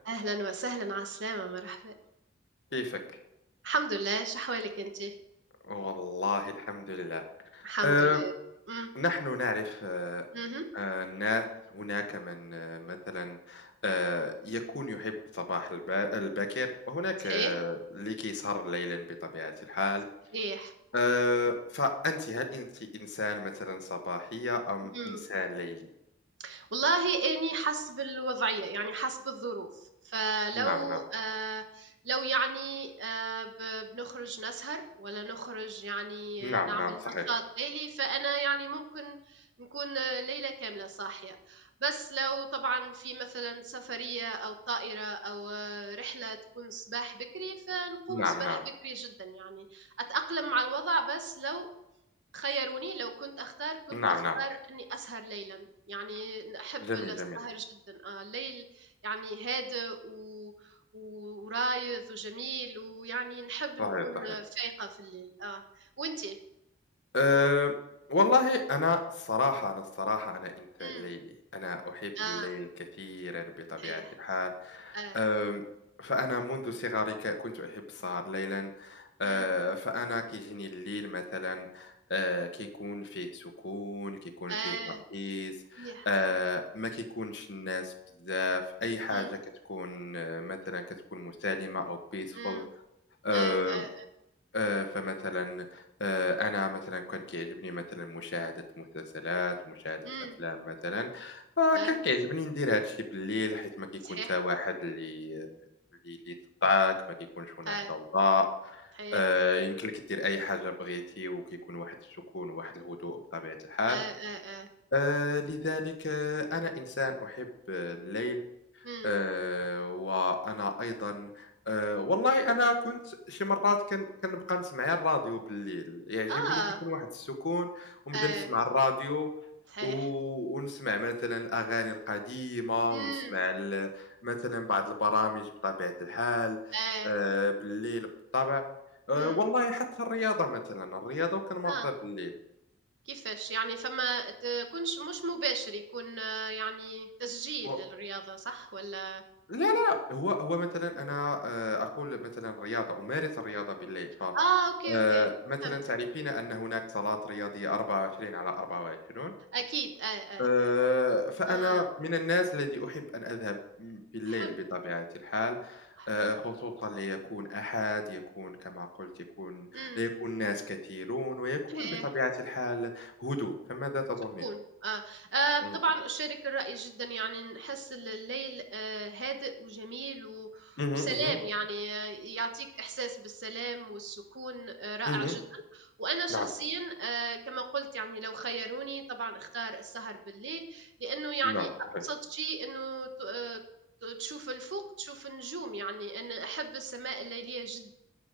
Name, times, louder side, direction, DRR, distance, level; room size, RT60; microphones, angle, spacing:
voice 1, 0.0-1.9 3.6-5.1 7.6-8.3 8.7-8.9 10.3-10.7 17.2-17.6 20.3-20.7 24.9-25.2 26.4-29.7 30.0-51.7 52.3-66.4 70.8-71.1 72.1-72.5 73.8-74.2 74.9-75.2 79.2-79.5 84.5-85.0 85.7-86.4 89.1-89.3 92.3-92.7 93.3-94.0 100.0-100.4 101.7-101.9 104.0-104.4 107.6-107.9 108.9-109.2 113.9-114.7 118.8-119.1 126.3-126.8 128.1-128.5 129.7-130.1 132.9-133.3 136.7-137.1 139.1-139.4 141.6-141.9 143.1-149.2 154.3-155.3 155.6-155.8 159.5-160.5 161.4-161.8 164.2-164.6 166.0-166.3 169.7-170.1 171.7-172.1 174.4-191.7 192.0-193.6 194.0-197.9, right 4 dB, 85° right, 6 dB, 1.3 m, -35 dB
voice 2, 5.7-7.2 7.5-8.2 8.9-10.3 10.7-11.4 11.7-20.0 20.9-25.9 30.6-31.0 36.4-37.2 48.1-48.6 53.9-54.4 56.8-57.4 63.8-64.4 67.1-67.7 68.1-71.2 71.5-72.7 73.0-73.4 73.7-75.6 76.0-84.7 85.1-87.9 88.2-89.3 89.7-90.8 91.1-92.6 93.2-93.8 94.5-100.0 100.4-105.6 106.0-106.3 106.6-106.9 107.4-108.8 109.1-111.4 111.7-111.9 112.3-114.0 114.9-118.4 119.0-129.3 129.8-136.6 137.0-138.1 138.3-138.6 139.1-142.3 147.6-147.8 149.5-154.3 154.8-159.3 160.4-169.1 169.4-174.4 175.6-175.7 180.8-181.3 185.1-185.3 186.3-186.5 191.4-191.7 191.9-192.0, left 3 dB, 80° left, 6 dB, 1.3 m, -31 dB
10.5 x 5.1 x 6.6 m, 0.84 s
head